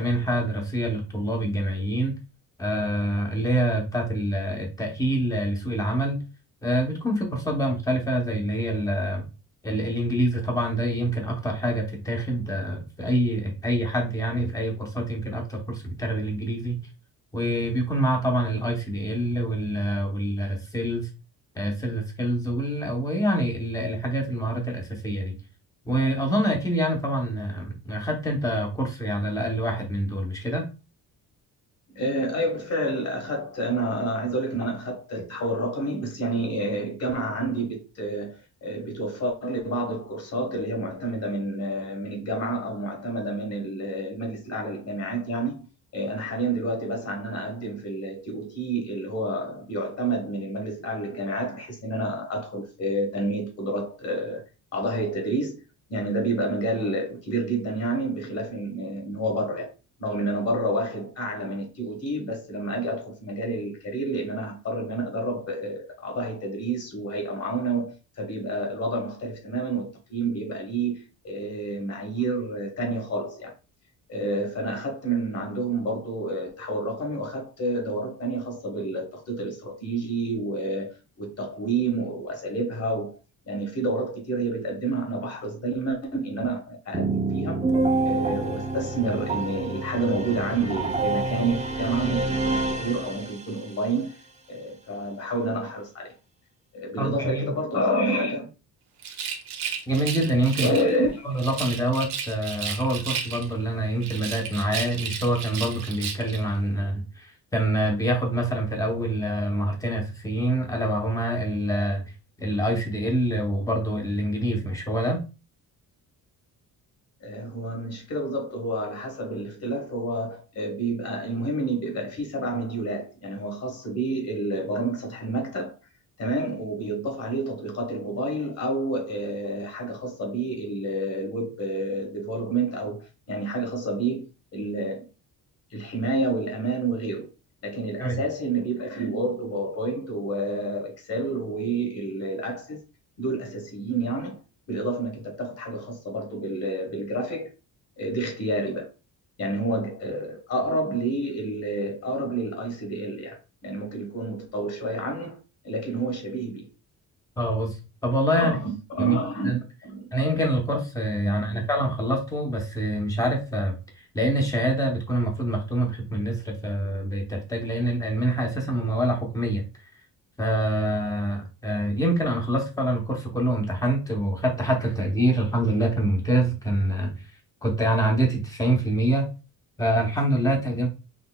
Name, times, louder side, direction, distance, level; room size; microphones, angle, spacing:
voice 1, 0.0-2.2 2.6-6.2 6.6-9.3 9.6-16.8 17.3-21.1 21.6-25.4 25.8-30.7 97.0-97.5 99.9-100.7 101.2-112.0 112.4-115.2 138.0-138.2 157.4-157.8 158.0-158.6 159.0-159.1 159.4-159.5 160.1-169.6 170.4-177.3 177.6-179.3 179.8-180.9, right 1 dB, 10° left, 0.9 m, -26 dB
voice 2, 31.9-45.7 45.9-54.4 54.7-55.6 55.9-59.7 60.0-73.5 74.1-83.2 83.5-87.6 88.0-94.1 94.5-96.2 96.7-98.5 100.6-101.2 117.2-125.7 126.2-135.1 135.7-137.3 137.6-142.8 143.2-144.4 144.7-147.5 148.0-148.9 149.4-155.4 155.6-156.7 158.3-160.1 161.4-161.6, right 2 dB, 40° left, 1.4 m, -29 dB
sound 1, 86.9-93.7, right 3 dB, 20° right, 0.6 m, -27 dB
Rattle, 99.0-100.9 101.4-103.6 104.0-106.4, right 7 dB, 85° right, 0.9 m, -33 dB
6.0 x 3.3 x 2.2 m
cardioid pair, 180°, 38 cm